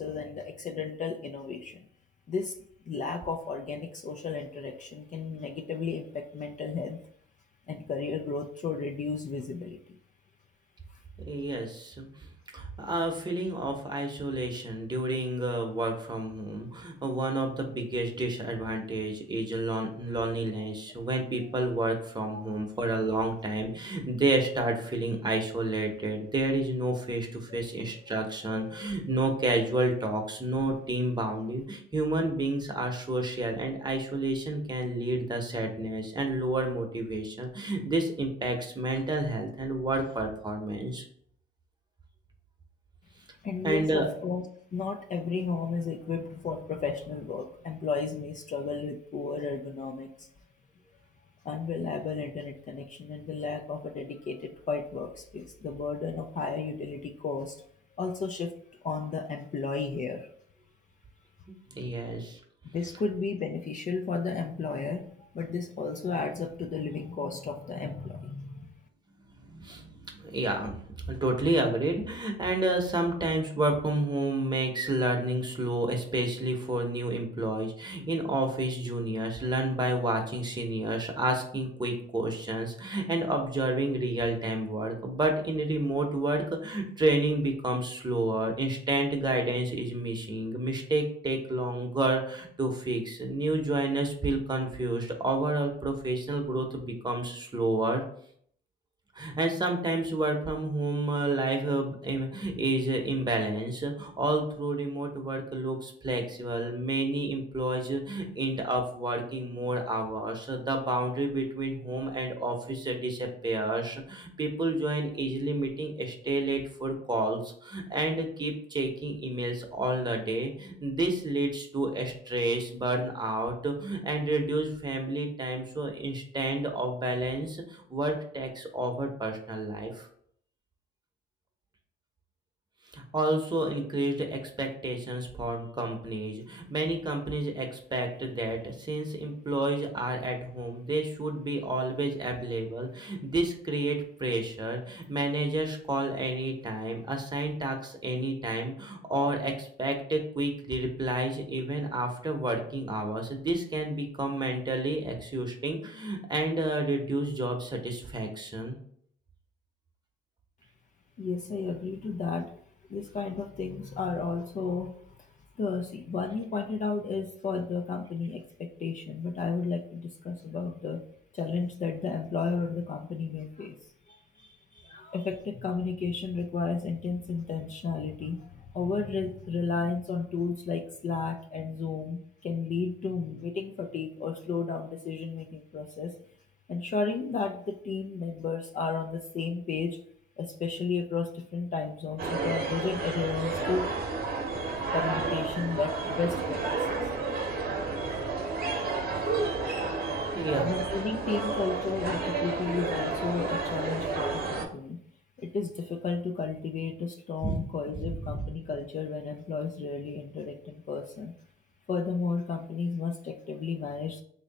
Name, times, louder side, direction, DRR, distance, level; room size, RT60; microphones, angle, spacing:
voice 1, 0.0-1.8 2.3-2.6 2.9-7.0 7.7-9.8 22.3-22.6 23.1-23.2 27.5-27.7 28.1-29.2 43.4-44.4 44.7-50.3 51.4-57.6 57.9-58.5 58.8-60.3 62.7-68.7 161.2-162.5 162.9-165.0 165.6-171.0 171.3-173.8 174.1-174.2 174.9-186.1 186.7-190.0 190.4-193.8 194.9-197.0 200.6-205.0 205.4-211.3 211.9-214.2, left 5 dB, 40° left, 5 dB, 0.4 m, -33 dB
voice 2, 11.2-12.3 12.5-41.0 43.6-44.1 61.7-62.4 69.5-70.7 71.1-98.0 99.2-130.1 132.9-158.8 174.8-174.9 200.0-200.7 207.4-207.6 208.0-208.5, right 2 dB, 20° right, 3 dB, 0.8 m, -30 dB
sound 1, 192.2-204.7, right 4 dB, 50° right, 0.9 m, -31 dB
3.0 x 2.7 x 4.0 m, 0.62 s
cardioid pair, 90°, 20 cm